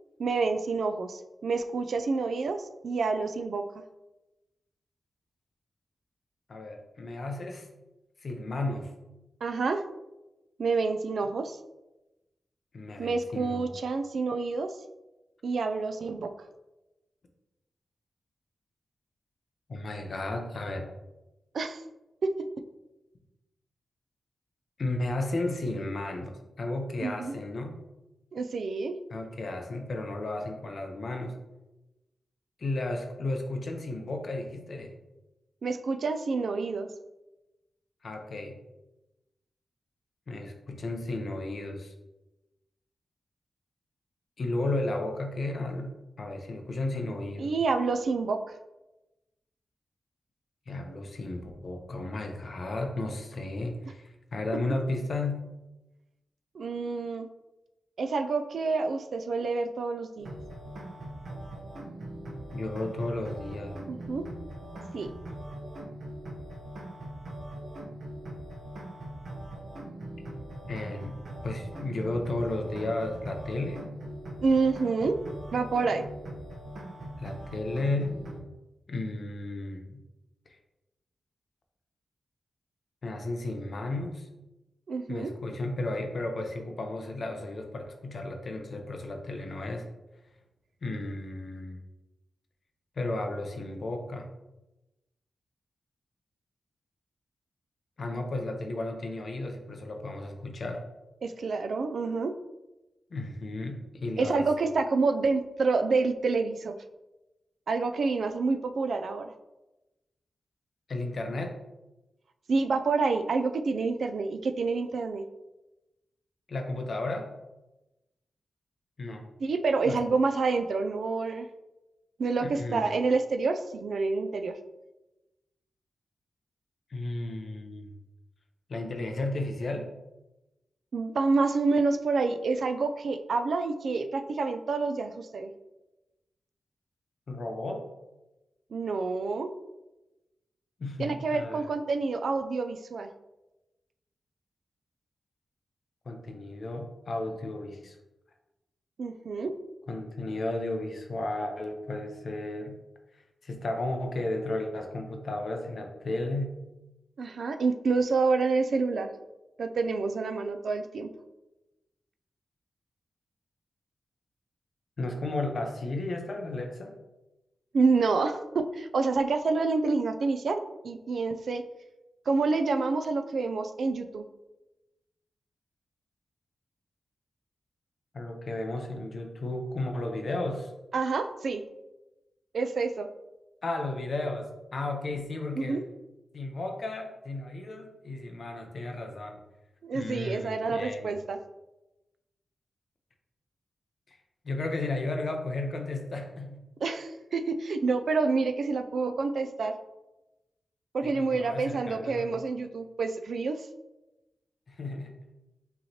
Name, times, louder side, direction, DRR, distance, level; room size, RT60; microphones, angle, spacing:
voice 1, 0.2-2.6 2.8-3.6 9.4-9.8 10.6-11.6 13.0-14.7 15.4-16.3 21.5-21.8 22.2-22.3 27.0-27.3 28.3-28.9 35.6-36.9 47.4-48.4 56.6-57.3 58.0-60.3 63.9-64.2 64.9-65.1 74.4-75.2 75.5-76.0 84.9-85.3 101.2-102.3 104.2-106.7 107.7-109.3 112.5-115.2 119.4-121.5 122.2-124.6 130.9-135.5 138.7-139.5 141.0-143.1 149.0-149.5 157.2-159.1 159.6-161.1 167.7-170.6 170.8-171.6 172.3-174.2 180.9-181.6 182.5-183.1 185.6-185.8 189.8-191.4 196.8-199.7 200.9-203.6, right 4 dB, 60° right, 7 dB, 0.3 m, -28 dB
voice 2, 6.5-7.7 8.2-8.9 12.7-13.7 19.7-20.9 24.8-27.8 29.1-31.4 32.6-34.9 38.0-38.5 40.3-41.9 44.4-45.9 46.2-47.5 50.7-55.4 62.5-63.8 70.7-71.1 71.4-73.9 77.2-78.1 78.9-80.0 80.5-80.6 83.0-84.3 85.1-89.9 90.8-91.8 93.0-94.3 98.0-100.8 103.1-104.5 110.9-111.6 116.5-117.3 119.0-119.3 119.9-120.0 122.4-122.9 126.9-127.9 128.7-129.9 137.3-137.8 140.8-141.7 146.1-148.0 149.9-152.8 153.1-156.5 165.0-166.9 178.1-180.7 183.6-185.8 186.3-189.4 189.9-191.1 194.1-194.2 194.4-196.6 201.0-202.3 204.7-205.1, left 2 dB, 45° left, 3 dB, 0.6 m, -33 dB
sound 1, 60.2-78.4, right 1 dB, 85° right, 0.8 m, -41 dB
5.4 x 3.0 x 2.8 m, 1.0 s
wide cardioid pair, 170°, 0 cm